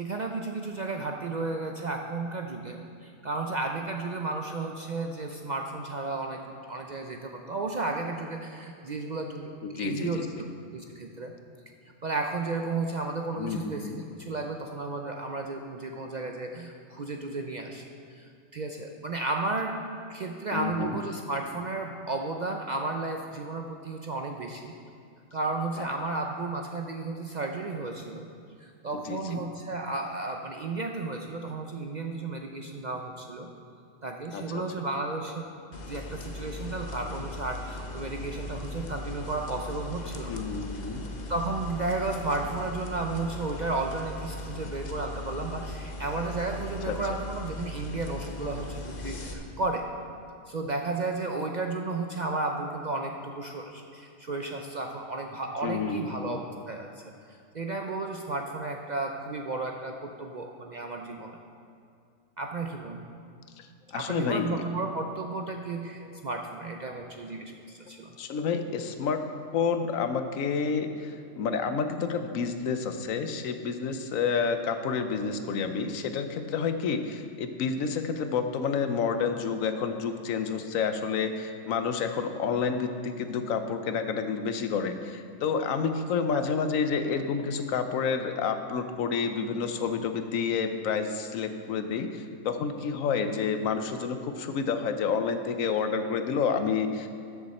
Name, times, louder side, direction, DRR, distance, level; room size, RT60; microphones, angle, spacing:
voice 1, 0.0-10.3 10.7-11.3 12.0-19.7 20.1-24.7 25.3-28.3 28.6-33.5 34.0-35.4 35.9-40.4 41.3-49.8 50.5-56.4 56.7-56.9 57.3-61.4 62.4-63.0 63.9-68.1 86.3-86.4, right 3 dB, 50° right, 3 dB, 0.5 m, -33 dB
voice 2, 9.6-10.4 13.3-14.0 20.5-21.0 25.8-25.9 28.9-29.4 34.3-34.6 40.3-41.0 46.9-47.0 55.6-56.4 63.6-64.5 66.1-66.2 68.2-69.2 69.5-97.1, left 5 dB, 85° left, 8 dB, 1.1 m, -29 dB
Rubbing my eyelash, 35.7-49.3, left 2 dB, 40° left, 0.9 m, -38 dB
13.0 x 7.2 x 4.2 m, 2.5 s
omnidirectional pair, 1.4 m